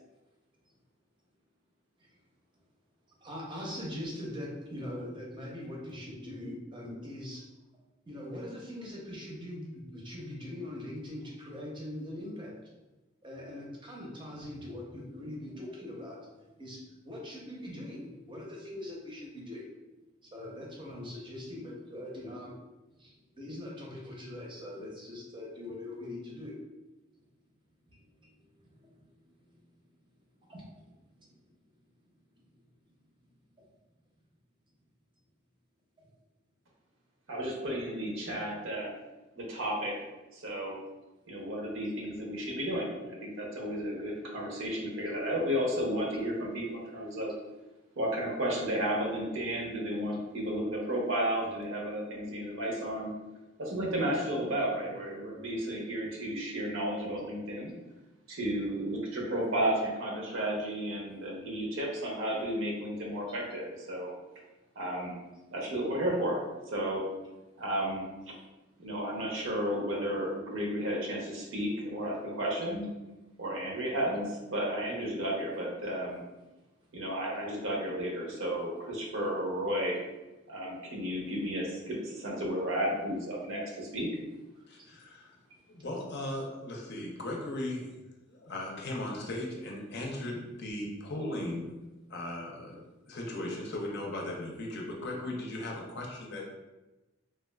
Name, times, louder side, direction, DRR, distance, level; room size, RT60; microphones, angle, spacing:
voice 1, 3.2-7.4 8.1-12.5 13.2-19.7 20.2-22.5 22.9-26.5 27.2-27.3 27.9-29.6 30.4-30.9 31.2-31.4 32.4-32.5 33.6-33.7 38.3-38.4 84.8-84.9, left 1 dB, 25° right, -3 dB, 0.6 m, -42 dB
voice 2, 37.3-38.9 39.4-40.0 40.3-40.8 41.3-47.3 48.0-53.1 53.6-57.7 58.3-64.1 64.8-65.1 65.5-66.4 66.7-67.0 67.6-68.1 68.8-72.8 73.4-76.2 76.9-80.0 80.5-84.1, equal, 65° right, -1 dB, 0.6 m, -33 dB
voice 3, 84.7-85.3 85.7-87.9 88.3-91.7 92.1-96.4, left 1 dB, 55° left, -1 dB, 0.5 m, -37 dB
3.2 x 2.3 x 2.2 m, 1.1 s
head